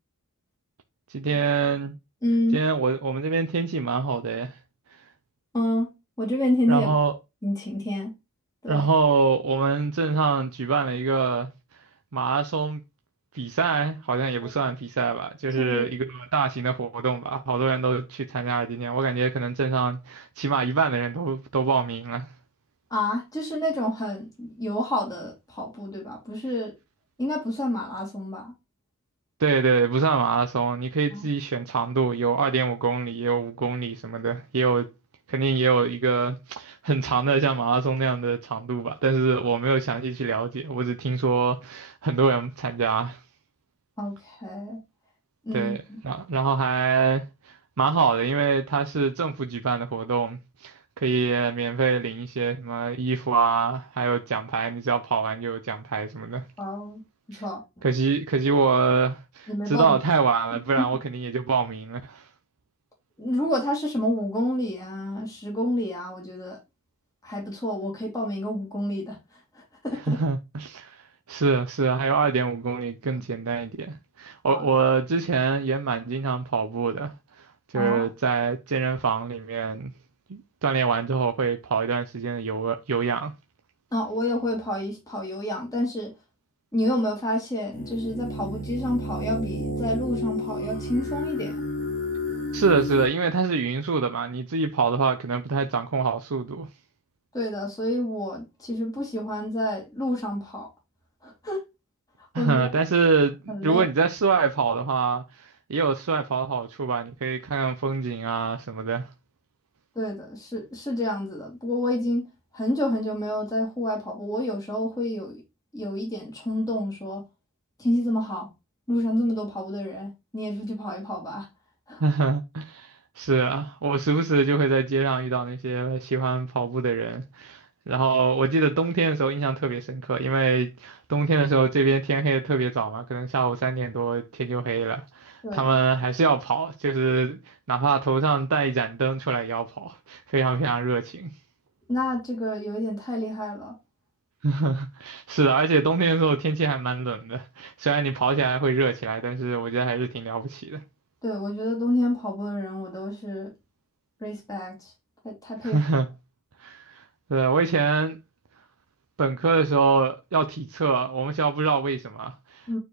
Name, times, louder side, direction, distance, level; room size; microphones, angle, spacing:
voice 1, 1.1-1.9 2.5-4.6 6.7-7.1 8.7-11.5 12.1-12.8 13.3-22.3 29.4-34.9 35.3-43.2 45.5-45.8 46.0-56.4 57.3-57.4 57.8-62.3 70.1-77.5 77.7-79.9 80.3-83.3 92.5-96.7 102.3-109.1 122.0-141.3 144.4-150.8 155.6-156.1 156.6-157.0 157.3-158.2 159.2-162.8, right 5 dB, 75° right, 0.7 m, -24 dB
voice 2, 2.2-2.6 5.5-5.9 6.2-6.9 7.4-8.1 8.6-8.9 14.4-14.5 15.6-15.9 22.9-26.7 27.2-28.5 31.1-31.3 44.0-44.8 45.4-46.0 56.6-57.0 57.3-57.6 59.5-60.0 60.5-60.9 63.2-66.6 67.2-69.2 69.5-70.2 74.5-74.7 77.7-78.1 83.9-86.1 86.7-91.6 97.3-100.7 101.2-101.6 102.4-102.8 103.5-103.8 109.9-112.3 112.5-115.4 115.7-117.2 117.8-118.5 118.9-121.5 121.9-122.0 135.4-135.7 141.9-143.7 151.2-153.5 154.2-154.9 155.2-155.8 162.7-162.8, left 1 dB, 15° left, 2.9 m, -28 dB
sound 1, 87.7-93.1, left 1 dB, 55° left, 4.4 m, -31 dB
9.3 x 4.5 x 3.1 m
head